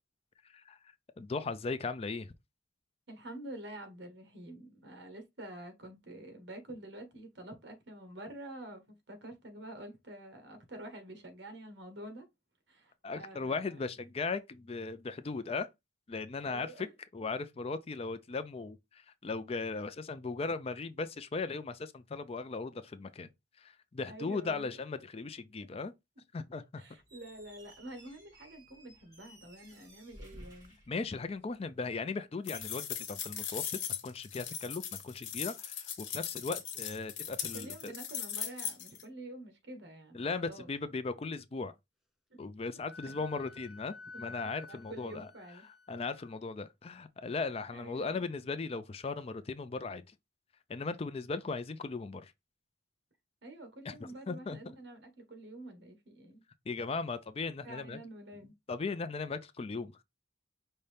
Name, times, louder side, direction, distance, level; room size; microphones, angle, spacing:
voice 1, 0.4-0.8 1.2-2.3 13.0-15.7 16.1-16.9 17.1-23.3 23.6-25.9 26.3-26.8 30.9-37.9 40.1-41.7 42.4-45.3 45.6-50.0 50.7-52.3 53.9-54.0 54.3-54.6 56.7-58.0 58.7-60.0, left 4 dB, 30° left, 0.4 m, -37 dB
voice 2, 3.1-12.3 12.7-13.8 16.4-16.9 24.1-24.8 26.8-30.7 37.5-40.7 42.3-42.4 43.0-43.2 44.1-45.6 47.7-48.2 53.4-56.4 57.6-58.5, right 1 dB, 65° right, 1.4 m, -48 dB
Squeak, 27.0-31.6, equal, 20° right, 2.2 m, -55 dB
sound 1, 32.5-39.0, left 9 dB, 85° left, 1.0 m, -39 dB
Wind instrument woodwind instrument, 42.9-46.3, left 3 dB, ahead, 0.7 m, -51 dB
5.4 x 2.8 x 3.3 m
head